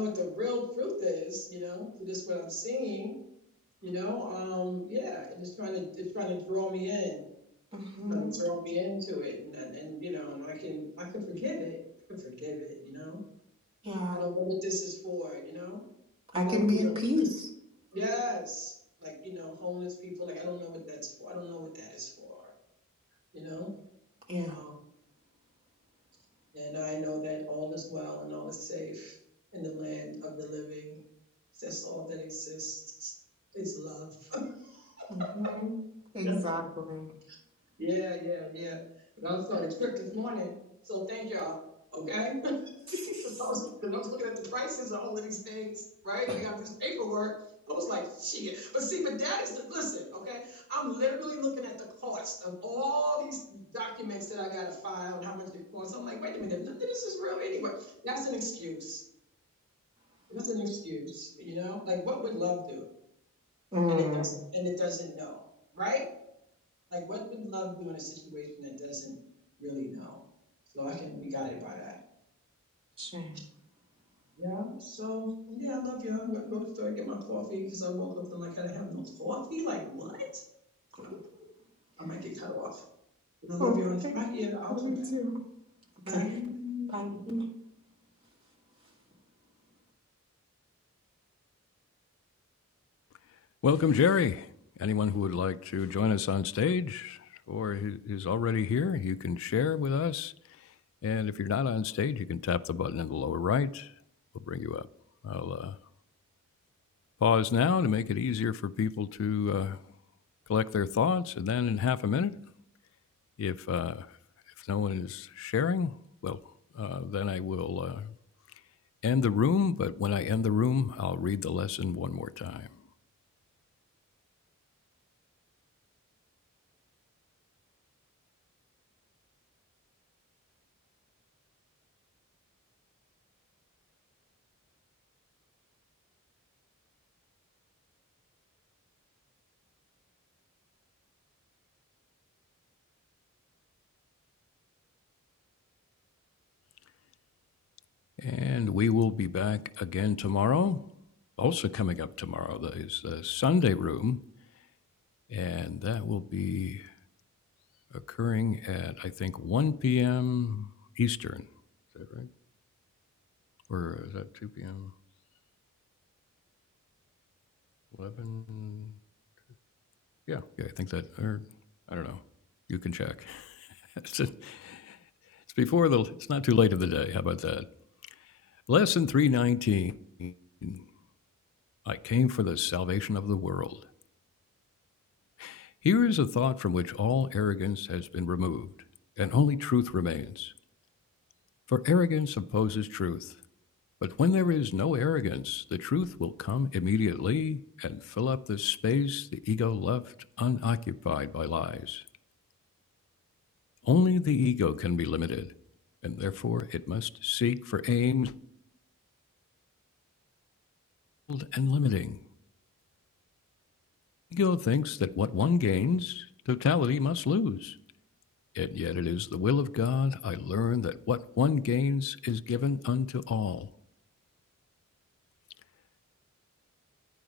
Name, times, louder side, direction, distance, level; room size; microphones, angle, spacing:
voice 1, 0.0-3.1 3.8-7.2 8.1-11.8 12.2-13.2 14.1-15.8 16.4-16.9 17.9-18.7 19.0-22.5 23.3-23.7 24.5-24.7 26.5-29.2 29.5-31.0 31.5-33.1 33.5-35.4 36.2-36.6 37.3-37.4 37.8-38.8 39.2-40.5 40.8-41.6 41.9-42.9 43.2-47.3 47.7-59.0 60.3-62.8 63.9-65.4 65.7-66.0 66.9-69.1 69.6-70.2 70.7-72.0 74.4-80.4 81.0-81.2 82.0-82.8 83.4-85.1 86.1-86.9, left 2 dB, 50° right, 3.8 m, -35 dB
voice 2, 7.7-8.3 13.8-14.2 16.3-17.5 24.3-24.5 35.1-35.7 36.1-36.6 36.9-37.1 43.0-43.2 63.7-64.3 73.0-73.4 81.1-81.4 83.6-83.8 84.0-84.1 84.8-85.3 86.1-86.2 86.9-87.5, left 2 dB, 25° right, 1.8 m, -31 dB
voice 3, 93.6-94.5 94.8-97.2 97.5-100.3 101.0-103.9 104.5-104.9 105.2-105.8 107.2-109.8 110.5-112.4 113.4-114.1 114.6-115.9 116.2-116.4 116.7-118.1 119.0-122.7 148.2-150.9 151.4-154.2 155.3-156.9 157.9-160.7 161.0-161.4 162.0-162.3 163.7-164.9 168.0-168.9 170.3-171.4 171.9-172.2 172.7-173.6 174.0-175.0 175.6-177.7 178.7-180.3 180.6-180.8 181.9-183.8 185.4-188.7 189.2-190.5 191.7-193.3 194.0-200.0 200.4-202.0 203.8-205.5 206.0-208.3 211.3-212.2 214.3-217.8 218.5-223.7, left 6 dB, 60° left, 0.3 m, -28 dB
9.2 x 4.9 x 5.0 m
head